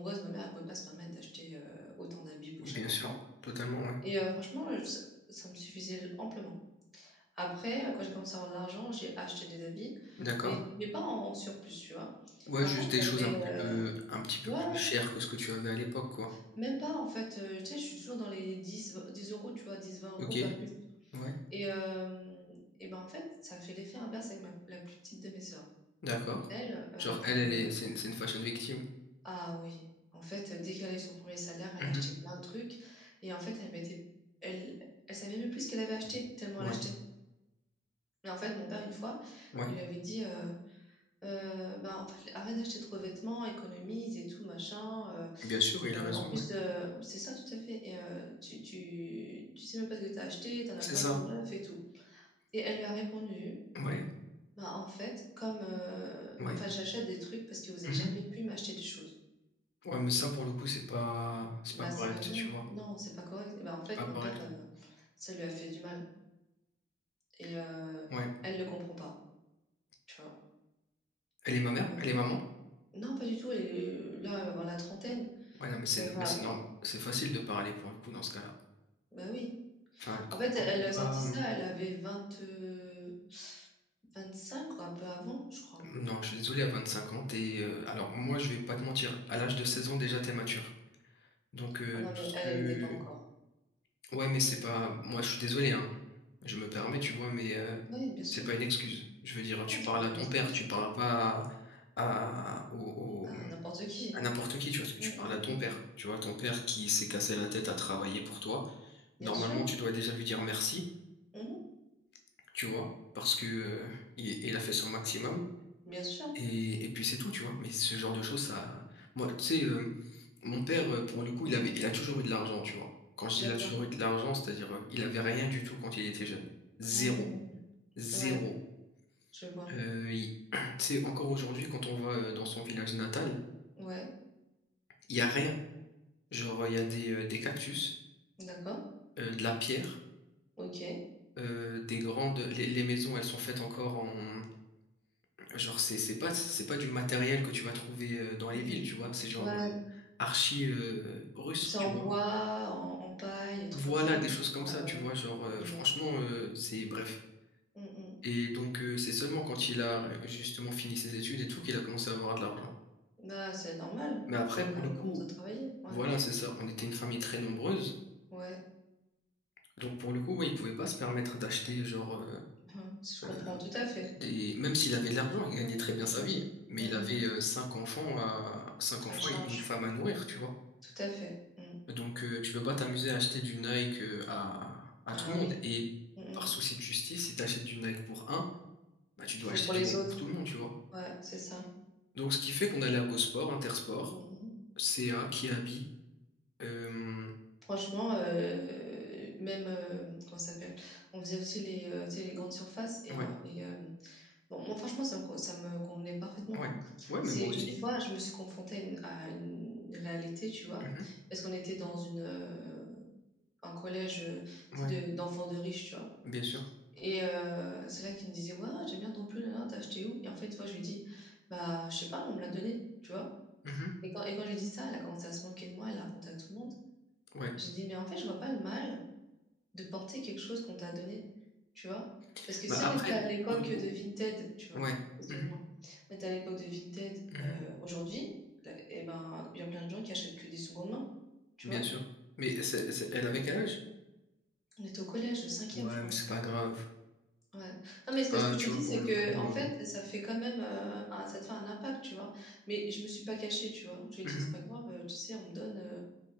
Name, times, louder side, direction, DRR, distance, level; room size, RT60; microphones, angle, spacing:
voice 1, 0.0-3.1 4.0-5.0 5.3-6.5 6.9-12.5 12.8-13.9 14.4-14.9 16.3-20.7 21.1-25.6 26.5-27.7 29.2-29.8 30.1-34.0 34.4-34.7 35.1-36.9 38.2-41.0 41.2-45.6 45.9-52.3 52.5-53.6 54.6-55.1 55.4-59.1 61.7-66.0 67.4-69.1 70.1-70.3 71.8-72.2 72.9-75.6 76.0-76.6 79.1-79.5 79.9-83.7 84.1-85.9 88.0-88.1 89.7-89.9 91.9-93.1 97.9-98.5 98.9-99.0 99.7-100.6 103.2-104.2 105.0-105.7 109.2-109.6 111.3-111.6 115.9-116.3 121.4-121.7 123.4-123.7 126.9-127.6 128.1-128.4 129.3-129.7 133.8-134.1 138.4-138.8 140.6-141.0 148.5-148.9 149.4-149.8 151.6-154.3 154.6-155.0 155.5-155.8 157.7-158.1 163.2-164.2 164.6-166.0 168.3-168.6 172.7-174.1 176.0-176.5 176.8-177.1 179.1-179.6 180.8-181.8 185.1-185.6 186.2-186.5 189.4-190.2 190.9-191.7 194.1-194.5 197.6-213.0 213.6-216.1 216.5-216.6 217.0-222.7 223.0-223.3 223.7-226.7 227.6-229.0 229.7-231.2 231.7-232.0 232.5-234.9 235.3-238.3 238.6-241.0 241.6-241.8 243.3-243.5 244.8-246.2 247.5-256.0, equal, ahead, -4 dB, 0.9 m, -40 dB
voice 2, 2.6-3.1 3.4-4.0 10.2-10.5 12.5-13.3 13.6-16.3 20.2-20.5 21.1-21.3 26.0-26.5 27.0-28.8 31.8-32.0 36.6-36.8 39.5-39.7 45.4-46.4 50.8-51.2 53.7-54.1 56.4-56.6 57.8-58.1 59.8-62.6 64.0-64.3 67.4-67.6 68.1-68.3 71.4-72.4 75.6-76.6 76.8-78.5 80.0-80.3 81.0-81.4 85.8-90.7 91.5-93.0 94.1-96.0 96.4-97.8 98.3-103.5 104.1-110.8 112.5-112.8 113.1-115.4 116.4-122.9 123.2-126.4 126.8-127.3 128.0-128.5 129.7-130.3 130.5-133.4 135.1-135.6 136.3-137.9 139.2-140.0 141.4-144.4 145.5-149.6 150.2-152.0 153.7-157.2 158.2-162.7 164.3-165.2 165.9-167.9 169.8-172.4 173.2-173.6 174.2-176.4 176.7-180.5 181.9-185.8 186.3-188.4 189.2-189.9 190.2-190.7 192.1-194.1 194.8-195.8 196.6-197.3 203.1-203.2 206.5-206.7 207.1-207.8 210.8-211.0 214.7-214.9 216.2-216.7 223.6-223.9 227.3-227.5 232.4-233.1 233.5-233.6 234.7-235.0 235.3-235.5 237.3-237.6 241.6-242.0 242.4-243.8 245.7-246.9 248.3-249.6 254.2-254.5, left 3 dB, 60° left, 3 dB, 0.4 m, -35 dB
2.7 x 2.7 x 4.3 m, 0.92 s
head